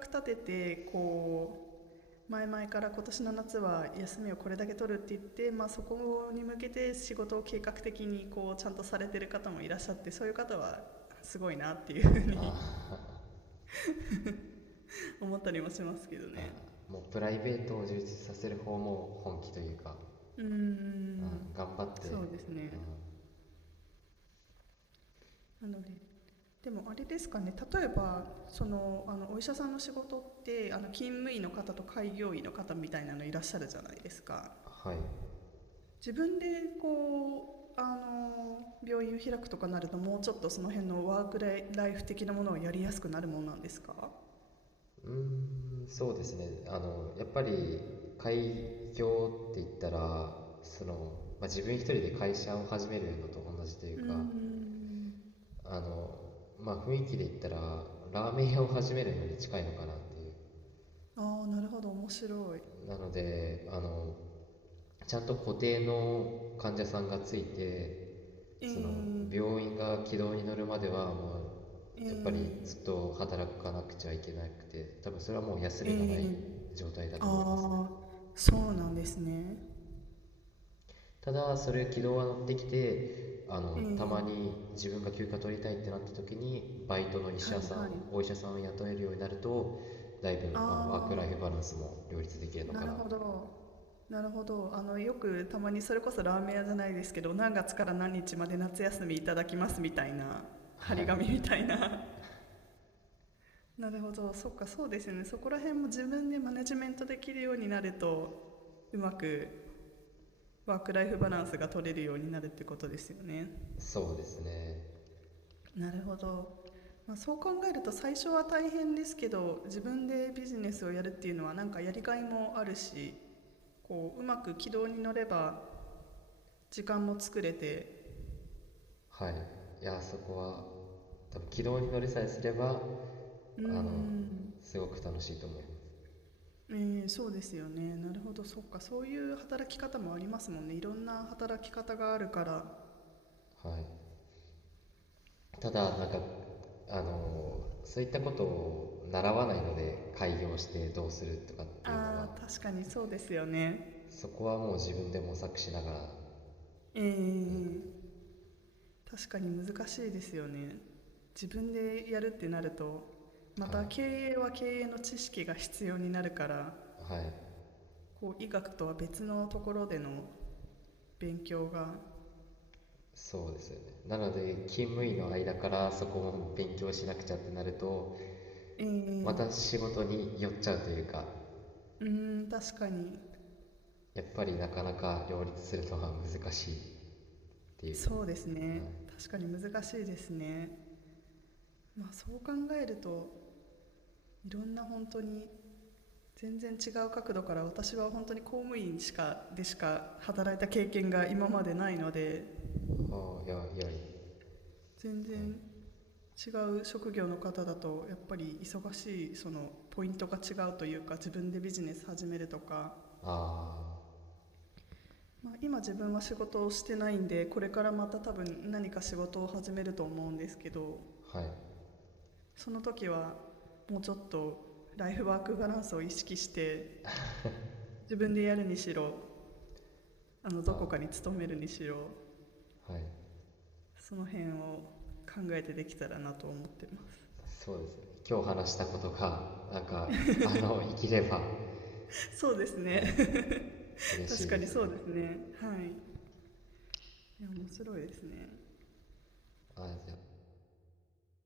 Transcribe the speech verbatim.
立ててこう前々から今年の夏は休みをこれだけ取るって言って、まあ、そこに向けて仕事を計画的にこうちゃんとされてる方もいらっしゃって、そういう方はすごいなっていうふうに思ったりもしますけどね。もうプライベートを充実させる方も本気というか、うーん、うん、頑張って、そうですね、うん、なのででもあれですかね、例えばそのあのお医者さんの仕事ってあの勤務医の方と開業医の方みたいなのいらっしゃるじゃないですか。はい。自分でこうあの病院を開くとかなると、もうちょっとその辺のワークライフ的なものをやりやすくなるものなんですか？うーん、そうですね。あのやっぱり開業って言ったらその、まあ、自分一人で会社を始めるのと同じというか、うーん、あのまあ、雰囲気で言ったらラーメン屋を始めるのに近いのかなっていう。ああ、なるほど、面白い。なのであのちゃんと固定の患者さんがついて、えー、その病院が軌道に乗るまではもうやっぱりずっと働かなくちゃいけなくて、多分それはもう休みがない状態だと思いますね。ああ、そうなんですね。ただそれ軌道が乗ってきて、あのえーたまに自分が休暇取りたいってなった時にバイトの医者さん、はいはい、お医者さんを雇えるようになると、だいぶあのワークライフバランスも両立できるのかなるなほど、なるほど。あのよくたまにそれこそラーメン屋じゃないですけど、何月から何日まで夏休みいただきますみたいな張り紙みたいななるほど、そっか、そうですよね。そこら辺も自分でマネジメントできるようになると、うまくワークライフバランスが取れるようになるってことですよね。そうですね。なるほど。まあ、そう考えると最初は大変ですけど、自分でビジネスをやるっていうのはなんかやりがいもあるし、こううまく軌道に乗れば時間も作れて、はい。いや、そこは多分軌道に乗りさえすれば、うあのん、すごく楽しいと思います。えー、そうですよね。なるほど、そっか、そういう働き方もありますもんね。いろんな働き方があるから。はい。ただなんかあのそういったことを習わないので、開業してどうするとかっていうのあは、あ、確かにそうですよね。そこはもう自分で模索しながら、えー、確かに難しいですよね。自分でやるってなると、まはた経営は経営の知識が必要になるから、い、はい、こう医学とは別のところでの勉強が、そうですよね。なので勤務医の間からそこも勉強しなくちゃってなると、えまー、た仕事に寄っちゃうというか、うーん、確かにやっぱりなかなか両立するのは難しいっていう。そうですはね。い、確かに難しいですね。まあそう考えると、いろんな本当に全然違う角度から、私は本当に公務員しかでしか働いた経験が今までないので、ああ、いやいやいや、全はい、然違う職業の方だとやっぱり忙しいそのポイントが違うというか、自分でビジネス始めるとか、あまあ、今自分は仕事をしてないんで、これからまた多分何か仕事を始めると思うんですけど、あ、はい、その時はもうちょっとライフワークバランスを意識して自分でやるにしろ、あのどこかに勤めるにしろ、はい、その辺を考えてできたらなと思ってます。そうですね。今日話したことがなんかあの生きれば、そうですはねい、嬉し確いかにですそうね。ですね。はい。いや、面白いですね。あ、じゃあ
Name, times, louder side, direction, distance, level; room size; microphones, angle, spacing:
voice 1, 0.0-1.5 2.3-10.8 11.1-12.5 13.7-14.4 14.9-16.6 20.4-21.5 22.1-22.8 25.6-26.0 26.6-34.5 36.0-37.4 37.8-44.1 54.0-55.2 61.2-62.6 68.6-69.4 72.0-72.6 75.8-76.4 77.2-77.9 78.4-79.6 83.8-84.3 87.4-88.0 90.5-91.3 92.7-93.5 94.1-100.5 100.8-102.0 103.8-108.3 108.9-109.5 110.7-113.7 115.7-116.5 117.1-123.1 123.9-125.6 126.7-127.8 128.1-128.4 130.5-130.7 133.6-134.5 136.7-142.6 151.8-153.8 156.9-157.8 159.1-160.8 161.4-163.0 163.6-166.7 168.2-170.3 171.2-172.0 175.0-175.4 178.8-179.4 182.0-183.2 187.9-190.7 192.0-193.3 194.5-195.5 196.4-203.1 205.0-205.6 206.4-212.9 215.4-221.0 222.6-223.3 223.9-224.6 225.0-226.8 228.1-229.2 230.4-232.1 234.1-234.9 235.3-237.2 240.1-240.6 242.1-243.6 244.0-246.0 247.4-248.6, right 4 dB, 60° right, 0.4 m, -37 dB
voice 2, 12.4-13.2 16.3-16.5 16.9-20.0 21.2-22.2 22.7-23.0 34.7-35.1 45.0-47.8 48.2-48.6 48.9-50.3 50.6-54.2 55.6-56.2 56.6-60.3 62.6-64.1 65.0-66.3 66.6-67.9 68.7-71.5 72.1-76.3 76.7-77.6 80.9-93.0 100.8-101.1 102.3-102.4 113.8-114.8 129.1-129.5 129.8-130.6 131.3-132.8 133.7-134.1 134.7-135.7 143.6-143.9 145.5-146.3 146.9-152.3 154.1-156.2 157.5-157.6 163.6-163.9 167.0-167.4 173.2-178.7 179.2-181.3 184.1-186.8 187.8-188.1 188.7-188.9 203.1-204.1 205.4-205.5 213.2-214.0 221.2-221.5 227.0-227.6 230.7-230.9 232.8-233.1 237.4-237.9 238.2-239.4 239.7-240.1 240.4-242.0 242.9-243.1 244.1-244.6 249.8-250.2, left 1 dB, 20° left, 0.9 m, -37 dB
14.5 x 13.5 x 6.9 m
head